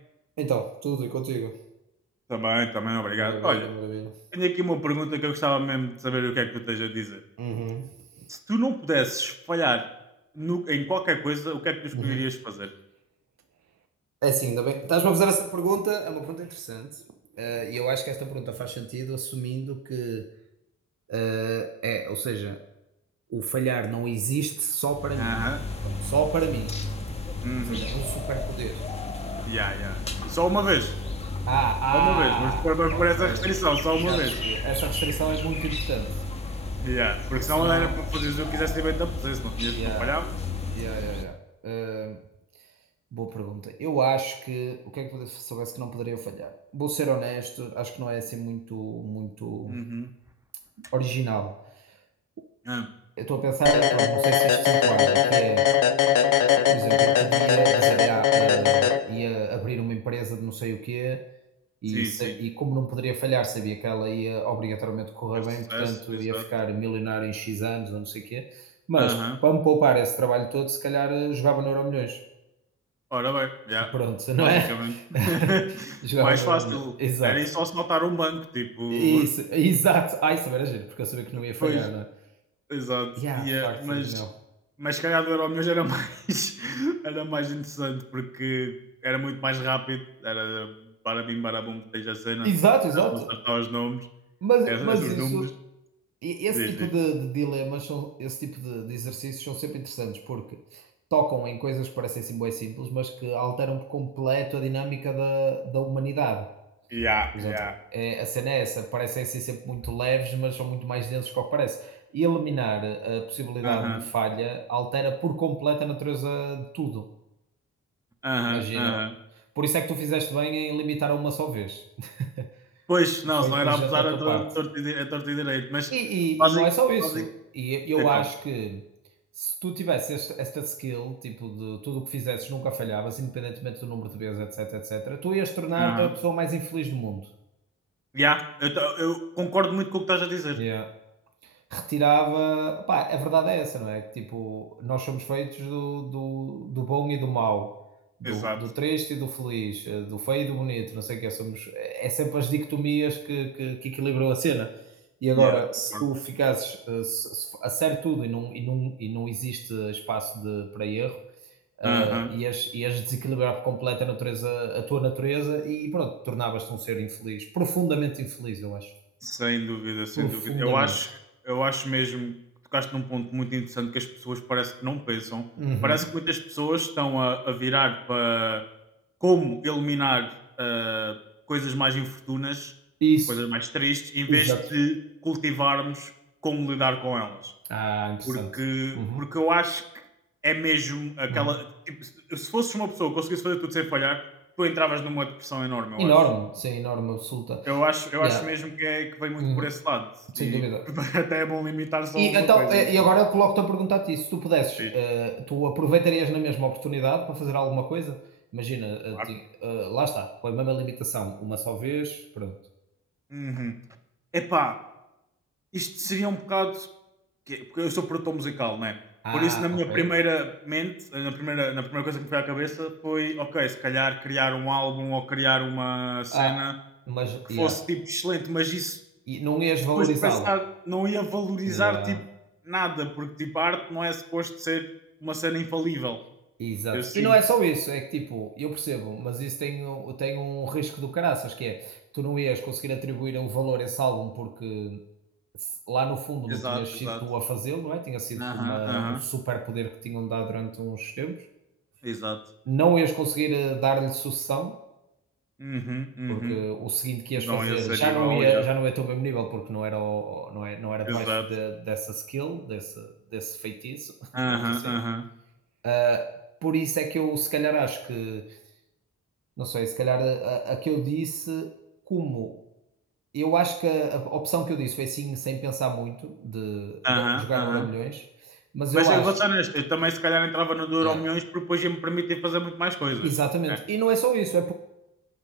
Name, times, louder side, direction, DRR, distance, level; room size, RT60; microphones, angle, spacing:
voice 1, 0.4-1.6 3.2-4.1 7.4-7.9 11.9-12.2 14.2-17.0 17.4-20.2 21.1-22.6 23.3-25.6 26.0-26.7 27.7-28.8 31.5-33.4 34.0-36.2 37.3-37.9 39.7-40.1 40.7-41.3 41.6-42.2 43.1-49.8 50.9-51.5 51.8-51.9 53.2-55.6 56.7-61.2 61.8-72.2 73.9-75.5 76.0-77.4 78.9-82.0 83.2-84.3 92.4-93.3 94.4-95.5 96.2-106.4 107.3-107.5 107.9-117.0 118.5-119.0 119.6-122.5 123.4-124.4 125.9-127.3 127.5-128.8 129.4-137.2 140.6-140.9 141.7-147.7 148.2-154.7 155.2-161.2 161.8-168.9 170.2-170.9 175.6-176.0 183.0-183.4 184.3-184.6 187.7-188.5 188.9-189.2 191.3-191.5 196.0-197.8 198.2-198.4 199.4-199.7 200.3-200.9 202.2-208.2 208.5-212.5 219.2-220.1 226.3-226.6 227.1-227.7 229.3-230.5 231.7-232.2 236.6-245.0 245.6-251.4 252.7-254.7 256.3-264.1 264.4-264.9 265.8-266.3 266.6-268.6 269.6-271.7 272.1-272.5 273.3-279.3 281.0-281.2 283.2-284.7, right 7 dB, 60° right, 7 dB, 0.6 m, -27 dB
voice 2, 2.3-3.7 4.3-7.2 8.3-9.8 10.4-12.7 25.2-25.6 27.4-27.8 29.5-30.9 31.9-34.4 36.8-40.3 49.7-50.1 52.7-52.9 61.9-62.4 65.7-66.4 69.0-69.4 73.1-73.9 74.4-74.9 75.3-76.9 77.2-79.2 81.6-81.9 82.7-84.2 84.8-92.5 93.4-94.1 94.7-95.5 96.5-96.9 106.9-107.7 113.6-114.0 118.2-119.1 122.9-125.9 126.4-126.6 127.0-127.2 128.0-128.2 135.7-136.1 138.1-140.6 148.2-148.6 155.3-155.6 155.9-156.0 161.8-162.3 169.2-171.1 171.4-172.3 172.7-175.4 175.8-178.6 179.2-180.3 180.6-181.2 181.5-182.7 183.3-185.0 185.2-186.1 186.4-187.5 188.3-189.8 190.4-194.2 194.6-196.1 197.7-200.1 200.4-202.8 204.8-204.9 209.1-209.3 213.3-213.8 214.3-214.8 215.7-216.9 217.5-219.0 219.3-226.7 227.6-229.0 230.0-232.2 232.7-234.9 235.2-236.2 236.9-237.3 246.5-247.2 248.4-249.2 252.0-252.4 255.6-256.6 257.3-258.6 261.1-261.4 264.3-265.3 277.0-277.9 278.9-283.3 283.7-283.8, right 2 dB, 10° right, 8 dB, 0.8 m, -27 dB
sound 1, 24.9-41.2, left 2 dB, 20° left, 0.8 m, -32 dB
sound 2, 53.7-59.5, left 10 dB, 85° left, 0.5 m, -21 dB
8.2 x 5.3 x 5.4 m, 0.91 s
cardioid pair, 60°, 31 cm